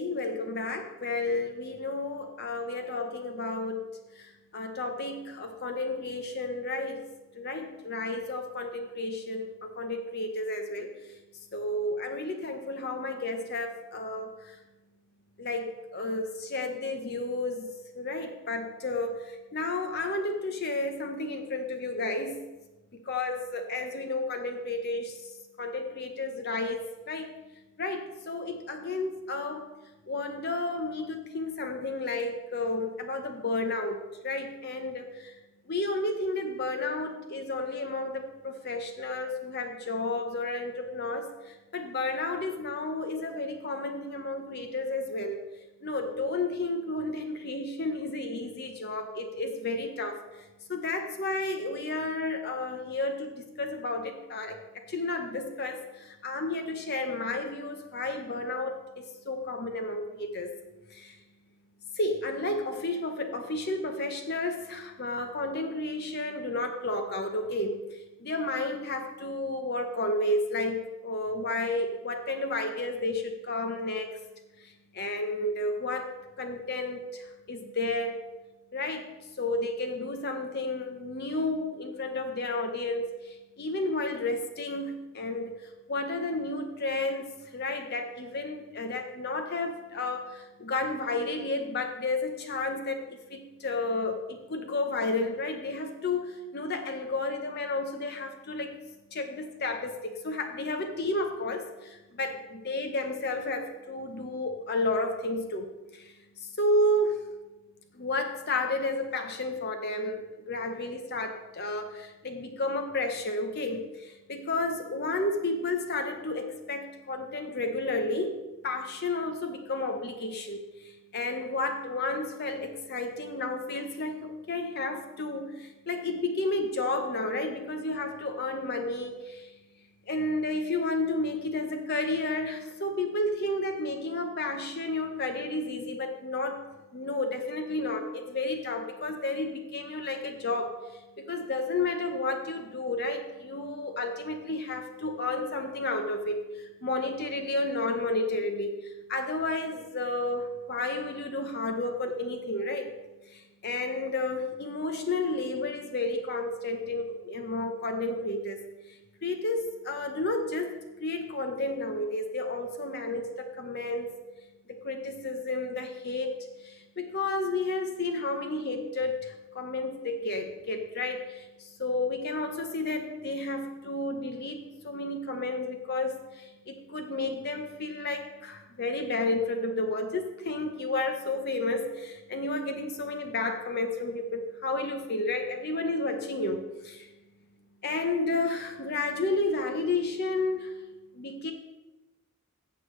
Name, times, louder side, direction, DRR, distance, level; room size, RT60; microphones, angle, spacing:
voice 1, 0.0-3.9 4.2-7.0 7.3-10.9 11.5-14.6 15.4-22.4 22.9-25.3 25.6-26.8 27.1-27.3 27.8-29.7 30.1-35.4 35.7-45.4 45.8-50.2 50.7-60.5 60.9-61.2 61.9-74.2 74.6-78.3 78.7-98.8 99.1-106.1 106.4-107.3 107.9-129.5 130.1-136.7 136.9-140.8 141.2-152.9 153.3-164.2 164.7-187.1 187.8-190.8 191.1-191.5, left 2 dB, 50° left, 6 dB, 0.9 m, -32 dB
14.5 x 8.1 x 3.2 m, 1.1 s
head